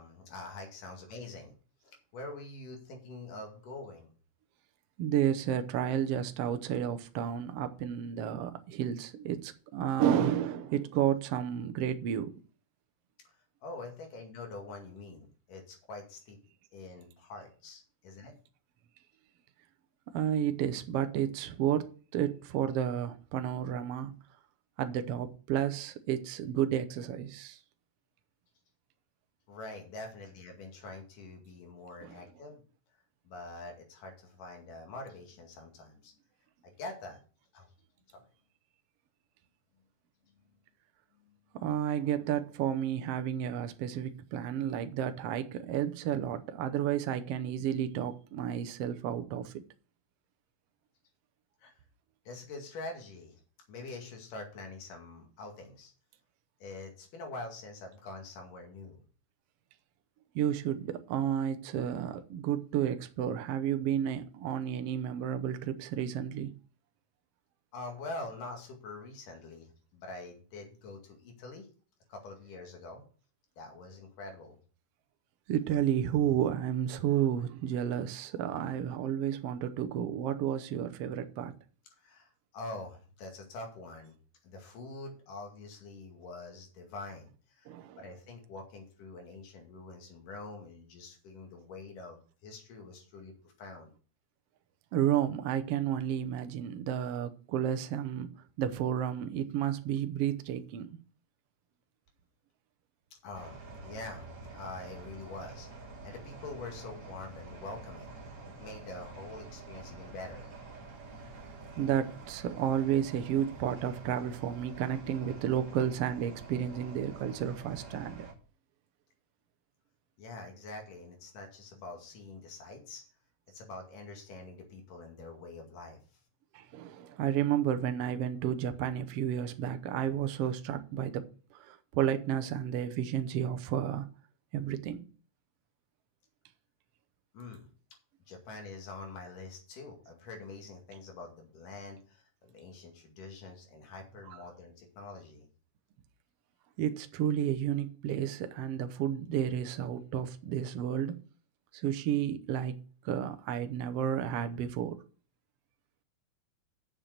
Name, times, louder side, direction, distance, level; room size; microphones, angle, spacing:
voice 1, 0.0-1.5 1.8-4.1 13.3-13.4 13.6-16.4 16.7-18.3 29.5-32.6 33.3-36.1 36.6-37.2 37.5-37.7 38.1-38.3 40.3-40.4 41.1-41.4 51.6-51.7 52.3-53.4 53.7-55.9 56.6-59.0 67.7-71.7 72.1-73.0 73.6-74.6 82.0-84.2 84.4-93.9 103.2-104.3 104.5-105.7 106.0-108.2 108.6-110.5 120.2-123.0 123.5-126.0 137.3-137.7 138.3-145.5, left 2 dB, 70° left, 3.7 m, -45 dB
voice 2, 5.0-12.3 20.1-24.1 24.8-27.6 32.0-32.2 41.5-49.5 60.3-66.5 75.5-81.5 87.7-88.0 94.9-100.9 111.8-118.3 126.5-131.3 131.5-134.1 134.5-135.0 146.8-151.2 151.7-152.8 153.0-155.0, right 10 dB, 80° right, 1.3 m, -31 dB
sound 1, 103.3-118.3, right 3 dB, 30° right, 1.5 m, -47 dB
7.4 x 7.0 x 6.7 m
omnidirectional pair, 3.9 m